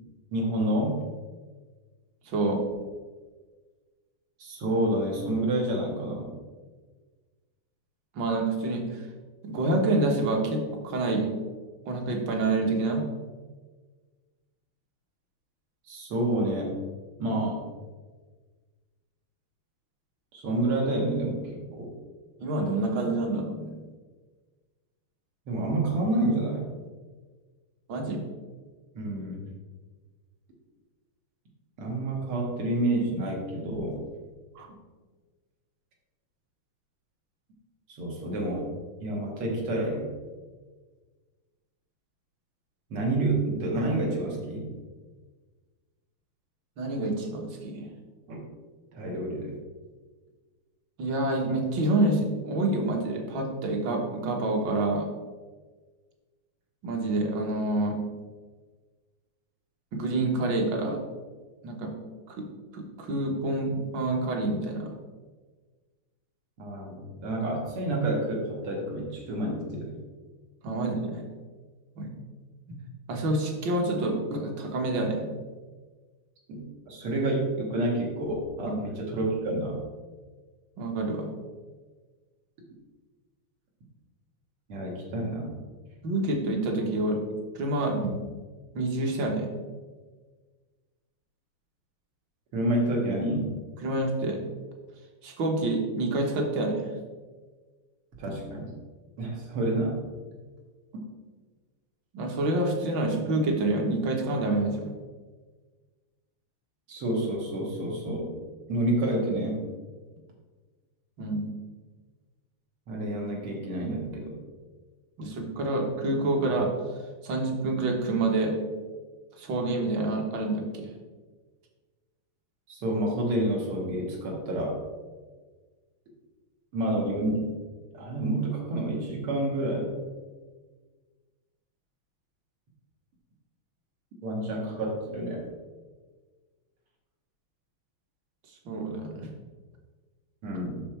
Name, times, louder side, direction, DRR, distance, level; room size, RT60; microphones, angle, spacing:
voice 1, 0.3-1.0 4.4-6.3 15.9-16.8 17.2-17.6 20.3-21.9 25.5-26.7 29.0-29.4 31.8-34.0 34.7-34.8 37.9-38.7 39.0-40.1 42.9-44.7 48.3-48.4 48.9-49.5 66.6-70.0 76.5-79.9 84.7-85.5 92.5-93.5 98.2-98.7 99.2-100.0 106.9-108.3 108.7-109.7 112.9-114.4 122.7-124.8 126.7-127.5 127.9-129.9 134.2-135.4 140.4-140.8, right 1 dB, 90° right, -2 dB, 2.5 m, -29 dB
voice 2, 2.3-2.6 8.2-8.9 9.4-11.3 11.9-13.1 22.4-23.8 27.9-28.2 34.6-34.7 46.8-47.9 51.0-55.1 56.8-58.0 59.9-61.0 61.6-61.9 62.3-62.4 62.7-64.9 70.6-71.2 72.0-72.1 73.1-75.2 78.7-78.8 80.8-81.3 86.0-87.3 87.6-88.1 88.7-89.5 93.8-94.4 95.2-96.9 102.1-104.9 111.2-111.5 115.2-116.7 117.2-118.5 119.4-120.9 138.7-139.3, right 2 dB, 60° right, 2 dB, 1.8 m, -27 dB
6.8 x 6.2 x 4.4 m, 1.4 s
omnidirectional pair, 2.4 m